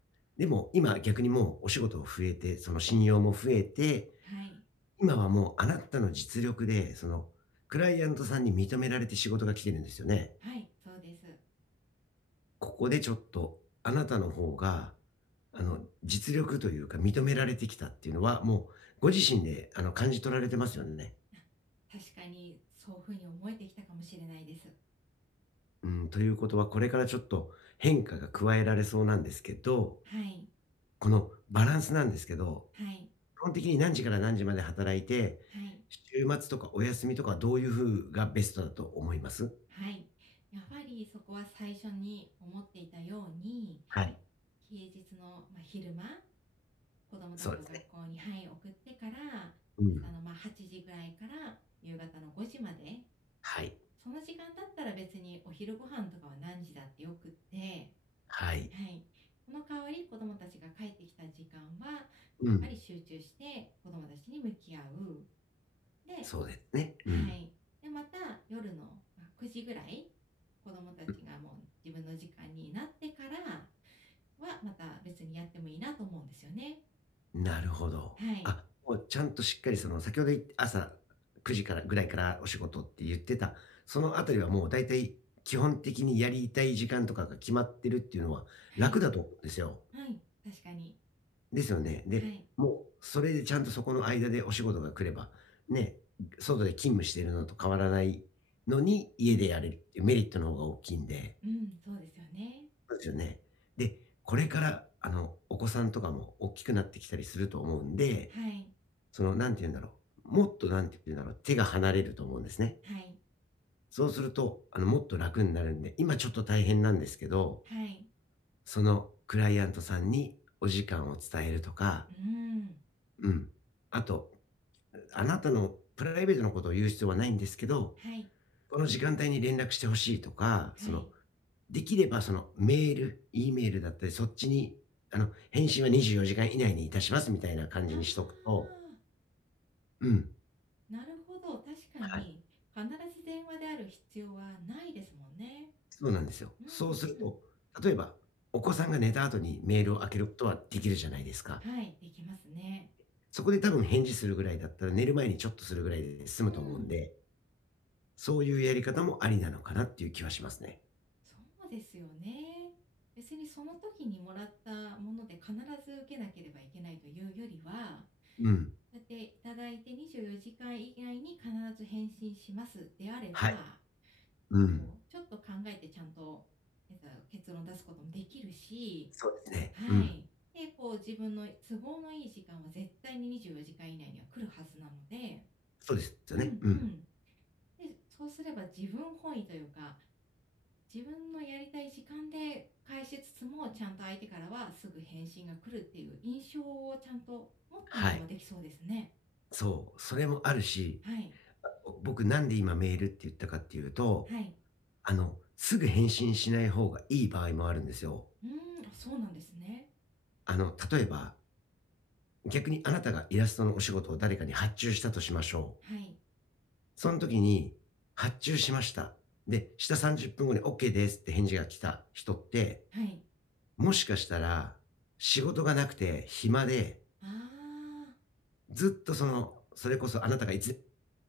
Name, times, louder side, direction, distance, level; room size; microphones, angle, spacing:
voice 1, 0.4-4.0 5.0-7.2 7.7-10.3 12.6-13.5 13.8-14.9 15.5-21.1 25.8-29.9 31.0-31.2 31.5-32.6 33.4-35.3 36.1-39.5 43.9-44.1 47.4-47.6 49.8-50.1 53.4-53.7 58.3-58.7 62.4-62.7 66.3-67.3 77.3-78.2 78.4-78.5 78.9-80.9 81.5-85.1 85.5-89.8 91.5-92.2 92.6-95.3 95.7-95.9 96.2-98.2 98.7-101.3 102.9-103.3 103.8-103.9 104.3-105.3 105.6-108.2 109.1-109.9 110.2-112.7 113.9-117.6 118.7-119.0 119.3-120.3 120.6-122.0 123.2-123.5 123.9-124.2 124.9-125.7 126.0-127.9 128.7-131.0 131.7-134.7 135.1-138.6 140.0-140.3 142.1-142.2 146.0-147.3 147.7-148.1 148.5-151.6 153.3-157.0 158.2-160.7 168.4-168.7 173.3-173.5 174.5-174.9 179.2-180.1 185.8-186.8 197.9-198.2 199.5-201.0 201.8-204.2 205.0-205.3 205.6-208.2 210.5-211.3 212.4-215.7 217.0-217.7 218.2-219.1 219.5-222.7 223.8-224.7 225.2-226.9 228.7-229.5 229.8-230.7, left 4 dB, 80° left, 0.3 m, -31 dB
voice 2, 4.2-4.6 10.4-11.3 21.3-21.4 21.9-24.7 30.1-30.5 32.7-33.1 35.5-35.8 39.7-44.0 44.7-46.2 47.1-48.7 49.0-49.5 50.0-51.5 51.8-53.0 54.0-57.8 58.7-62.3 62.6-65.2 66.0-66.3 67.1-67.5 67.8-70.0 70.6-74.1 74.4-76.8 78.2-78.5 88.7-89.0 89.9-90.2 90.4-90.9 92.2-92.4 99.3-99.5 101.4-102.7 108.3-108.7 112.8-113.2 117.7-118.1 122.1-122.8 128.0-128.3 130.8-131.1 137.9-139.0 140.9-142.4 142.7-145.7 146.6-147.3 149.8-150.0 151.6-152.9 156.4-157.0 161.2-162.7 163.2-168.4 169.1-173.7 174.0-174.2 174.7-175.0 175.4-176.4 177.0-179.1 179.7-180.2 180.5-185.4 186.3-187.0 187.8-189.9 190.9-192.6 192.9-197.4 197.7-199.1 201.0-201.4 204.3-204.5 208.4-209.8 215.8-216.1 222.9-223.2 227.2-228.1, equal, 40° right, 0.8 m, -44 dB
3.2 x 2.0 x 3.1 m
head